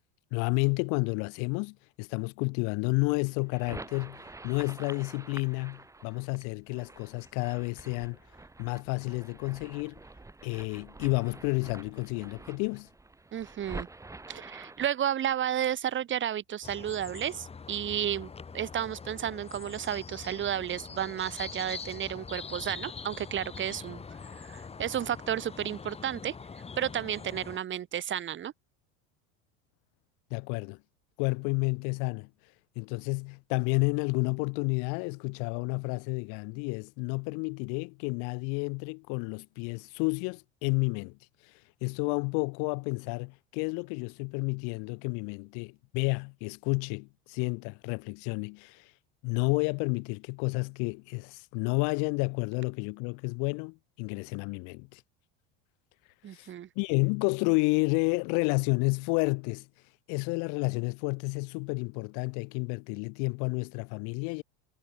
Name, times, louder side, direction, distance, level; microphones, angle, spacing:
voice 1, 0.3-8.2 8.6-9.9 10.4-12.9 30.3-30.8 31.2-32.3 32.8-41.2 41.8-48.9 49.2-55.0 56.3-56.5 56.8-59.7 60.1-64.4, left 36 dB, 65° left, 1.2 m, -30 dB
sound 1, 3.4-14.9, right 2 dB, 10° right, 2.8 m, -47 dB
voice 2, 13.3-13.9 14.3-24.0 24.4-26.3 26.8-28.5 56.2-56.7, right 10 dB, 35° right, 2.9 m, -32 dB
sound 2, 16.6-27.6, left 5 dB, 20° left, 1.9 m, -44 dB
supercardioid pair, 110°, 33 cm